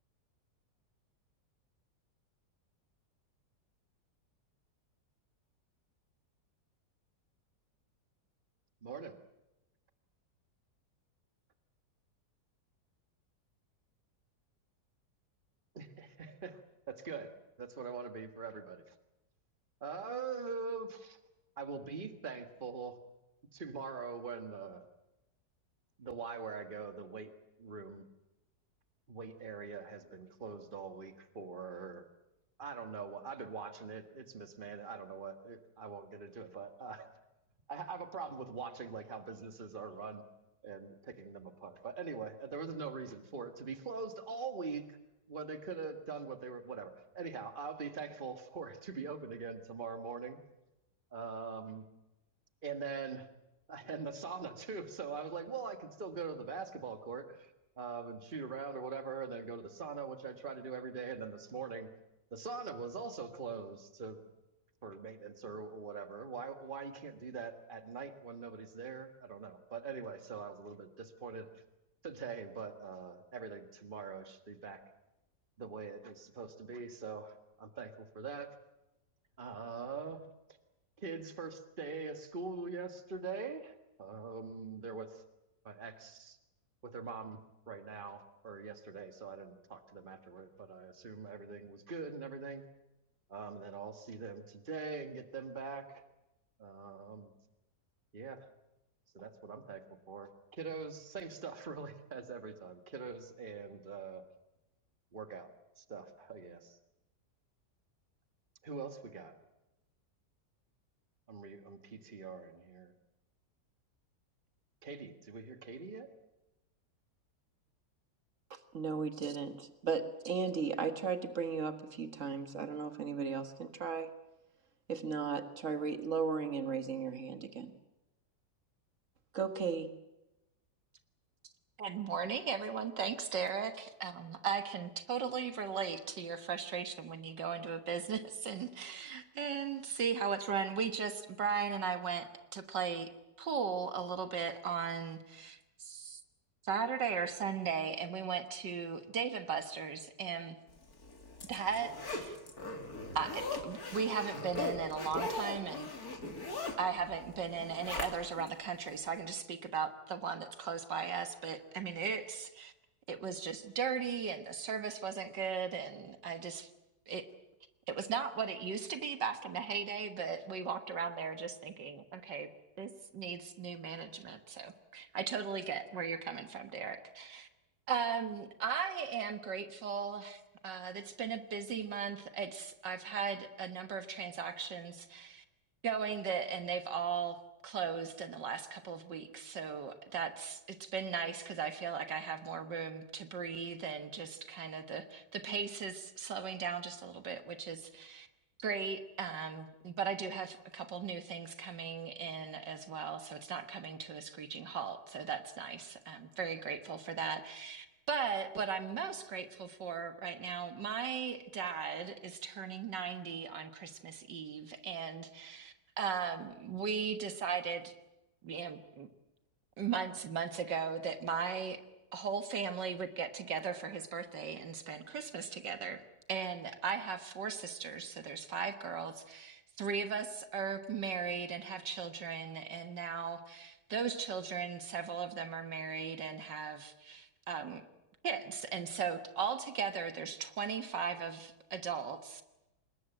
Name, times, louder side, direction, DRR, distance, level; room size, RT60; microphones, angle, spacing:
voice 1, 8.8-9.1 15.7-16.6 16.9-17.3 17.6-19.0 19.8-21.2 21.6-22.9 23.5-24.9 26.0-27.3 27.6-28.1 29.1-32.1 32.6-37.1 37.7-40.2 40.6-45.0 45.3-50.4 51.1-51.8 52.6-53.3 53.7-57.5 57.8-61.9 62.3-64.2 64.8-71.5 72.0-74.8 75.6-78.5 79.4-80.2 81.0-85.2 85.6-86.4 86.8-87.4 87.7-92.6 93.3-96.0 96.6-97.3 98.1-98.5 99.1-104.2 105.1-105.5 105.8-106.8 108.6-109.4 111.3-112.9 114.8-116.1, right 5 dB, 30° right, 8 dB, 1.8 m, -43 dB
voice 2, 118.5-124.1 124.9-127.7 129.3-129.9, right 5 dB, 45° right, 9 dB, 2.0 m, -36 dB
voice 3, 131.8-143.1 143.4-146.2 146.6-150.6 151.5-152.4 153.2-155.9 156.2-156.3 156.8-162.7 163.1-166.7 167.1-167.2 167.9-172.5 172.8-177.5 177.9-185.4 185.8-198.3 198.6-217.9 218.4-219.1 219.8-221.8 222.1-226.0 226.3-237.8 238.2-242.4, right 6 dB, 75° right, 9 dB, 2.1 m, -37 dB
Zipper (clothing), 150.9-158.5 158.9-159.0, left 2 dB, 55° left, 3.3 m, -40 dB
25.5 x 21.0 x 9.1 m, 0.95 s
omnidirectional pair, 1.9 m